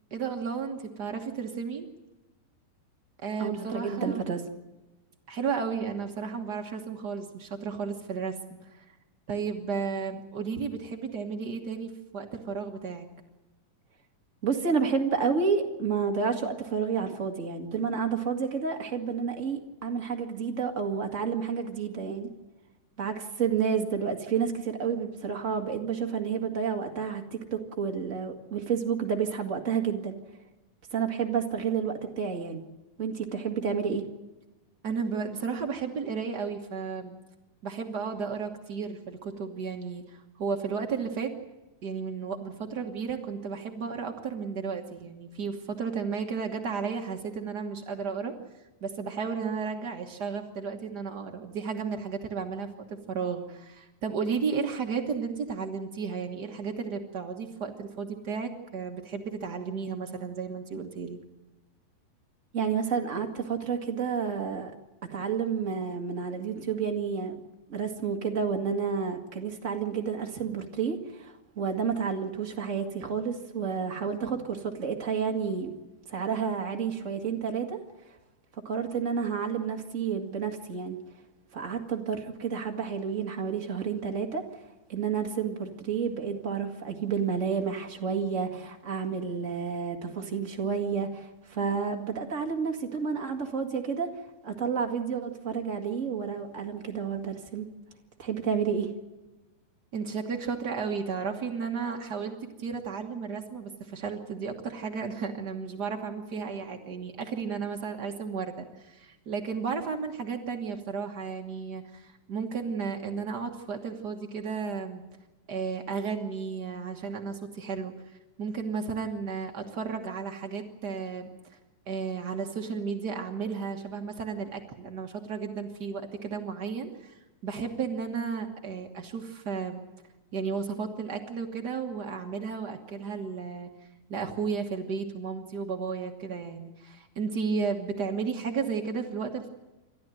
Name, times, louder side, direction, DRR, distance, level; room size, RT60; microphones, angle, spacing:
voice 1, 0.1-1.9 3.2-4.4 5.3-8.4 8.6-8.8 9.3-13.0 34.8-37.1 37.6-41.3 41.8-48.3 48.8-61.2 99.9-115.0 115.5-121.3 121.9-129.8 130.3-133.7 134.1-139.5, right 5 dB, 90° right, 3 dB, 0.9 m, -33 dB
voice 2, 3.4-4.4 14.4-22.3 23.0-30.1 30.9-32.6 33.0-34.0 62.5-64.7 65.1-67.4 67.7-75.7 76.1-77.8 78.6-81.0 81.5-84.4 84.9-94.1 94.4-97.7 98.2-98.9, right 6 dB, 35° right, 2 dB, 1.3 m, -30 dB
28.5 x 13.0 x 9.1 m, 1.1 s
omnidirectional pair, 4.1 m